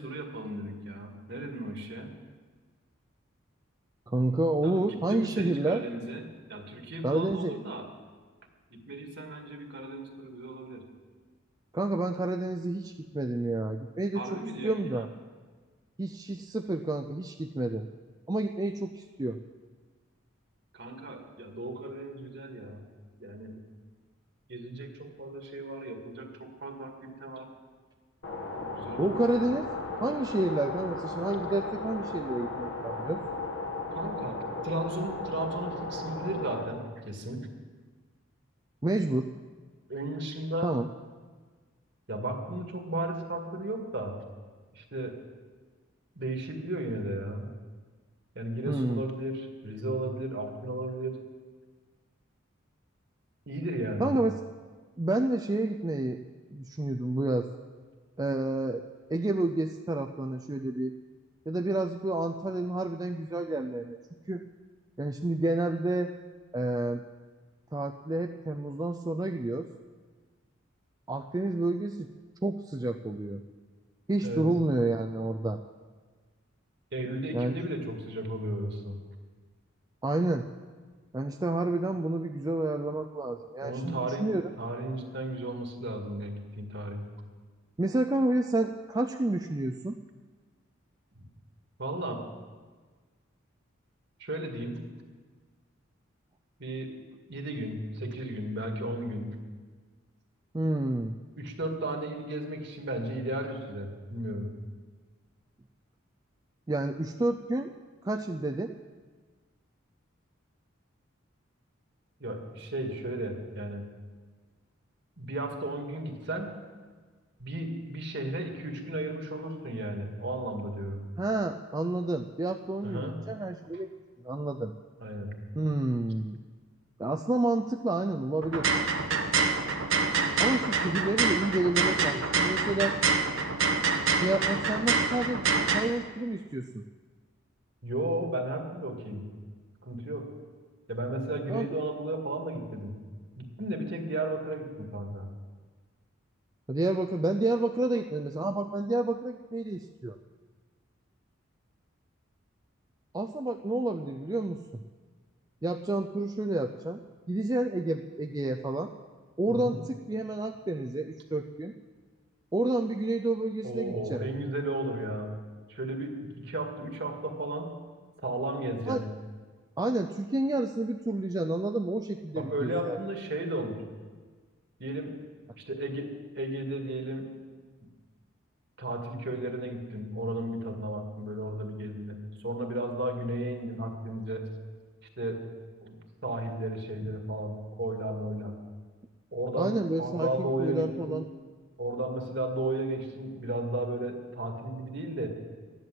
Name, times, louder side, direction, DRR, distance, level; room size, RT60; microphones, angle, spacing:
voice 1, 0.0-2.1 4.6-7.9 8.7-10.8 14.1-15.1 20.7-22.9 23.2-23.6 24.5-27.5 28.7-29.5 33.9-37.4 39.9-40.7 42.1-44.1 44.7-45.2 46.2-47.5 48.4-51.2 53.5-54.1 74.2-74.5 76.9-79.0 83.6-84.3 84.6-87.1 91.2-91.3 91.8-92.2 94.2-94.8 96.6-96.9 97.3-99.3 101.4-104.5 112.2-113.8 115.2-116.5 117.4-121.0 122.8-123.2 125.0-125.3 137.8-139.2 139.8-140.3 140.9-142.9 143.4-145.3 159.5-159.8 163.6-165.3 165.7-167.7 168.2-169.0 172.3-173.8 174.8-175.1 175.6-177.3 177.8-177.9 178.8-182.2 182.4-184.5 185.2-185.4 185.8-186.0 186.2-188.5 189.3-191.2 191.8-195.3, right 1 dB, 60° right, 3 dB, 2.1 m, -34 dB
voice 2, 4.1-5.8 7.0-7.6 11.7-15.1 16.0-17.9 18.3-19.4 29.0-29.7 30.0-33.2 38.8-39.3 40.6-40.9 48.7-49.0 54.0-54.4 55.0-56.2 56.5-57.5 58.2-58.8 59.1-60.9 61.5-64.0 64.3-64.5 65.0-66.1 66.5-67.0 67.7-69.7 71.1-72.1 72.4-73.4 74.1-75.6 77.3-77.5 80.0-80.5 81.1-84.5 87.8-90.0 100.5-101.2 106.7-107.7 108.0-108.7 121.2-123.9 124.2-124.7 125.6-126.4 127.0-128.7 130.4-133.0 134.1-135.5 135.7-136.8 141.5-141.7 146.7-150.2 153.1-154.6 155.6-157.0 157.3-158.9 159.4-161.7 162.5-164.2 168.9-169.0 169.8-173.0 189.6-191.3, right 2 dB, 20° right, 4 dB, 0.4 m, -30 dB
sound 1, 28.2-36.6, left 2 dB, 70° left, 1.8 m, -36 dB
sound 2, 128.4-135.8, right 4 dB, 75° right, 1.2 m, -27 dB
14.0 x 11.0 x 7.7 m, 1.4 s
head